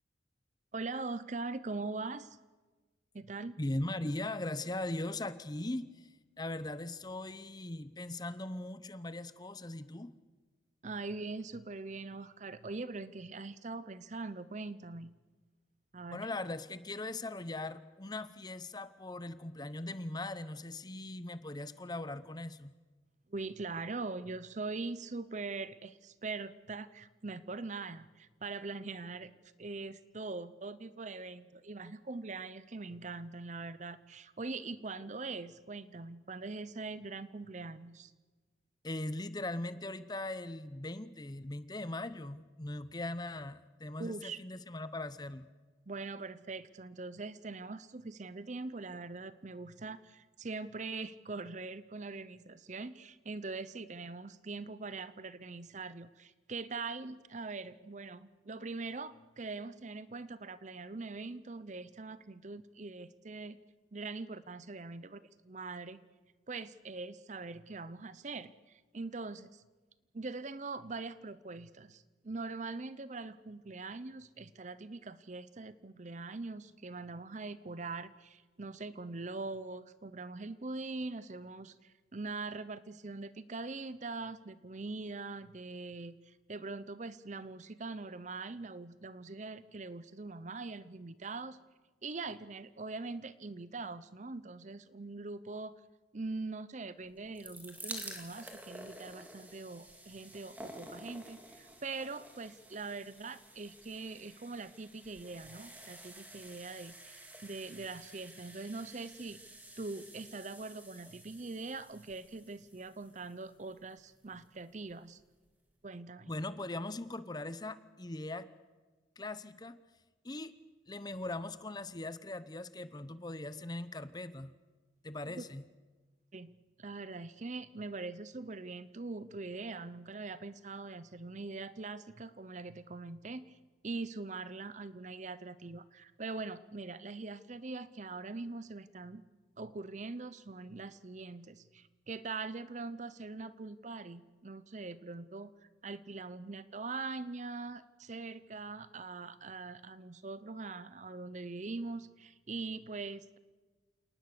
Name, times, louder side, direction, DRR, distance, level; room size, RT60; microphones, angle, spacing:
voice 1, 0.7-2.4 3.1-3.6 10.8-15.1 15.9-16.3 23.3-29.3 29.6-38.1 44.0-44.4 45.9-63.6 63.9-66.0 66.5-69.6 70.1-91.6 92.0-95.7 96.1-109.4 109.8-115.2 115.8-116.3 125.3-125.4 126.3-133.6 133.8-139.2 139.6-145.5 145.8-153.4, right 3 dB, 40° right, 16 dB, 0.7 m, -42 dB
voice 2, 3.6-10.1 16.1-22.7 38.8-45.5 116.3-118.5 119.2-119.8 120.2-120.5 120.9-124.5 125.0-125.6, left 2 dB, 20° left, 14 dB, 0.8 m, -40 dB
sound 1, 97.1-114.1 114.9-115.0 115.2-115.3, right 1 dB, 10° right, 2.3 m, -51 dB
29.0 x 18.5 x 6.8 m, 1.3 s
head